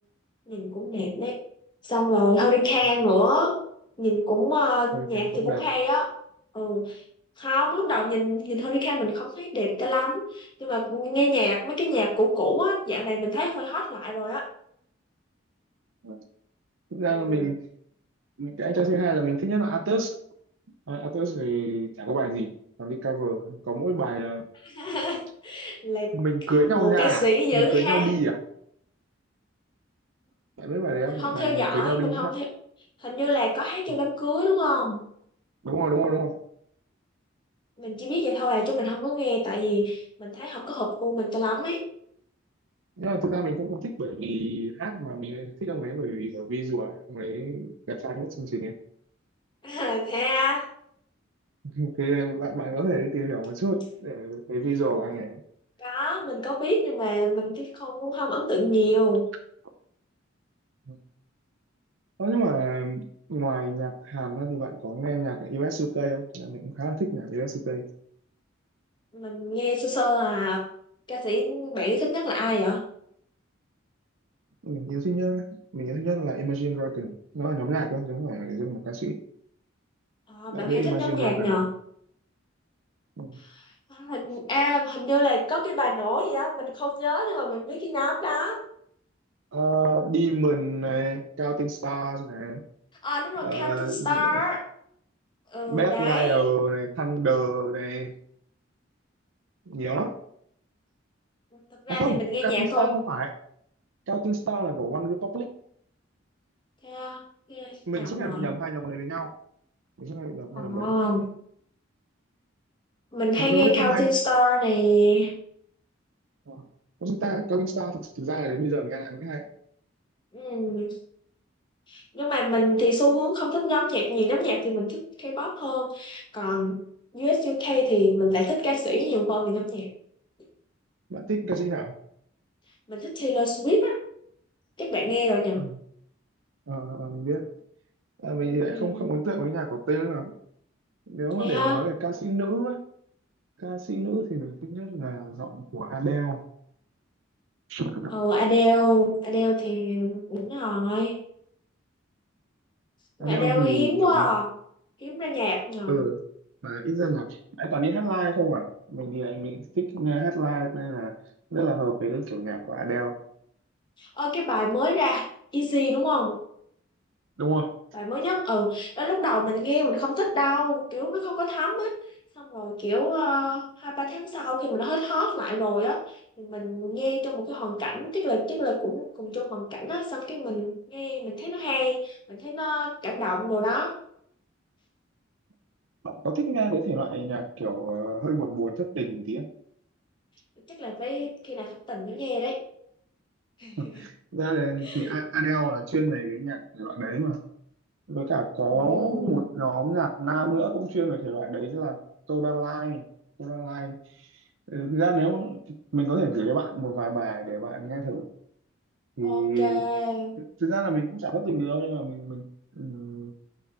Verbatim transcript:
Nhìn cũng đẹp đấy. Xong rồi Hurricane nữa, nhìn cũng ờ, nhạc Hurricane thì cũng cũng đẹp. hay á. Ừ. Không, lúc đầu nhìn nhìn Hurricane mình không thấy đẹp cho lắm, nhưng mà nghe nhạc mấy cái nhạc cũ cũ á, dạo này mình thấy hơi hot lại rồi á. Thực ra là mình, Ừ. mình cái anh trai thứ hai là mình thích nhất là Atus. À, Atus thì chả có bài gì, còn đi cover có mỗi bài là Là mình cưới nhau một nha ca à? sĩ dữ Mình cưới nhau ha. đi à? Bạn biết bài đấy không? Không Bài theo mình cưới nhau dõi, mình đi không hát. theo. Hình như là có hát trong đám cưới đúng không? Đúng rồi, đúng rồi, đúng rồi. Mình chỉ biết vậy thôi à, chứ mình không có nghe, tại vì mình thấy không có hợp gu mình cho lắm ấy. Nhưng mà thực ra mình cũng không thích bởi vì hát, mà mình lại thích ông ấy bởi vì ở visual ông ấy đẹp trai nhất chương trình ấy. Thế à? Thế nên bạn bạn có thể tìm hiểu một chút để cái visual của anh ấy. Có, mình có biết nhưng mà mình thì không không ấn tượng nhiều. Ờ, nhưng mà ngoài nhạc Hàn ra thì bạn có nghe nhạc u ét u ca không? Dạ, mình cũng khá là thích nhạc u ét u ca. Mình nghe sơ sơ là ca sĩ bạn yêu thích nhất là ai vậy? Mình yêu thích nhất mình yêu thích nhất là Imagine Dragon, nó là nhóm nhạc thôi chứ không phải là cái một ca sĩ. Ờ, Bạn bạn biết hay thích nhóm Imagine nhạc Dragon không? nhờ? Ừ. Hình, à, hình như là có cái bài nổi gì đó mình không nhớ, nhưng mà mình biết cái nhóm đó. Ờ, Demon này, Counting Stars này, À đúng rồi, Counting uh, Star. Ừ Bad đấy. Liar này, Thunder này, nhiều lắm. Thực À ra thì mình không, nghe Counting nhạc Stars không thôi. phải, Counting Stars là của One Republic. Thế à, nghe Mình sẽ nhầm nhầm rồi. hai nhóm này với nhau. Mình sẽ nhầm hai nhóm đấy. Ờ, mình Nói hay chung nghe rất hay. Counting Star này. Ờ. Counting Star, Counting Star thực, thực ra là đến bây giờ nghe lại mới hay. Ừ. Nhưng mà mình thì xu hướng không thích nhóm nhạc nhiều, nhóm nhạc thì mình thích K-pop hơn, còn u ét u ca thì mình lại thích ca sĩ nhiều hơn là nhóm nhạc. Bạn thích ca sĩ nào? Mình thích Taylor Swift á, chắc bạn nghe rồi nhỉ? Ừ. Ờ, ờ, mình biết. À, mình thì lại không không Ừ. ấn tượng với nhạc của Taylor lắm. Nếu mà Thế để mà nói ha. về ca sĩ nữ ấy, ca sĩ nữ thì mình thích nhất là giọng của Adele. Ờ, Adele. Adele thì đúng rồi. Mà Adele Adele thì hiếm quá kiểu, à. Hiếm ra nhạc nhờ. ừ, mà ít ra nhạc anh toàn đi headline không à. Mình thì anh mình thích nghe headline nên là rất là hợp với cái kiểu nhạc của Adele. Ờ, cái bài mới ra Easy đúng không? Đúng không? Bài mới nhất. Ừ, đó lúc đầu mình nghe mình không thích đâu, kiểu nó không có thấm á. Xong rồi kiểu ờ, hai ba tháng sau khi mà nó hết hot lại rồi á, thì mình nghe trong một cái hoàn cảnh, tức là tức là cũng cùng chung hoàn cảnh á, xong cái mình nghe mình thấy nó hay, mình thấy nó cảm động rồi đó. Bạn có thích nghe cái thể loại nhạc kiểu ờ, hơi buồn buồn thất tình một tí không? Chắc là phải khi nào thất tình mới nghe đấy. Ra là thì A- Adele là chuyên về cái nhạc thể loại đấy mà. Với cả có Ừ. một nhóm nhạc nam nữa cũng chuyên về thể loại đấy là Codaline. Codaline. Ừ, thực ra nếu mình có thể gửi cho bạn một vài bài để bạn nghe thử thì Ok. thực ra là mình cũng chả thất tình được đâu, nhưng mà mình mình ừm,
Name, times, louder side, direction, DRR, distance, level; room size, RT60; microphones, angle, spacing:
voice 1, 0.5-1.3 1.8-3.5 4.0-6.1 6.5-7.0 7.4-14.4 17.1-17.5 24.7-26.1 26.7-28.1 31.1-32.4 33.0-35.0 37.8-41.8 49.6-50.6 55.8-59.2 69.1-70.6 71.1-72.8 80.3-81.7 83.9-88.6 93.0-94.6 95.5-96.4 101.9-102.9 106.8-107.2 107.5-108.5 110.6-111.3 113.1-115.3 120.3-120.9 121.9-126.8 127.1-129.9 132.9-134.0 134.8-135.6 138.4-139.0 141.4-141.8 148.1-151.1 153.2-154.5 155.0-156.0 164.0-165.2 165.5-166.4 167.9-171.9 172.4-183.9 190.8-192.6 193.6-194.0 194.8-195.1 198.7-199.4 209.2-210.3, left 1 dB, 25° left, 0 dB, 1.2 m, -26 dB
voice 2, 4.9-5.6 16.0-16.2 16.9-17.6 18.4-20.1 20.9-22.5 22.8-24.4 26.1-27.3 27.5-28.4 30.6-32.3 35.6-36.3 43.0-48.7 51.6-55.4 60.9-61.0 62.2-67.8 74.6-75.4 75.7-79.2 80.5-81.6 83.2-83.3 89.5-92.6 93.4-94.4 95.7-98.1 99.7-100.1 101.9-103.3 104.1-105.5 107.9-109.3 110.0-110.9 113.4-114.1 116.5-116.6 117.0-119.4 131.1-131.9 135.5-135.8 136.7-137.5 138.2-140.3 141.1-142.8 143.6-146.4 147.7-148.2 153.2-154.3 155.9-156.2 156.6-161.1 161.5-163.2 167.4-167.7 186.0-189.4 193.8-197.4 198.1-202.0 202.3-203.0 203.4-204.0 204.7-205.6 205.9-208.3 209.2-209.8 210.6-212.4 212.8-213.3, right 3 dB, 85° right, 5 dB, 0.6 m, -28 dB
5.8 x 5.8 x 3.6 m, 0.67 s
head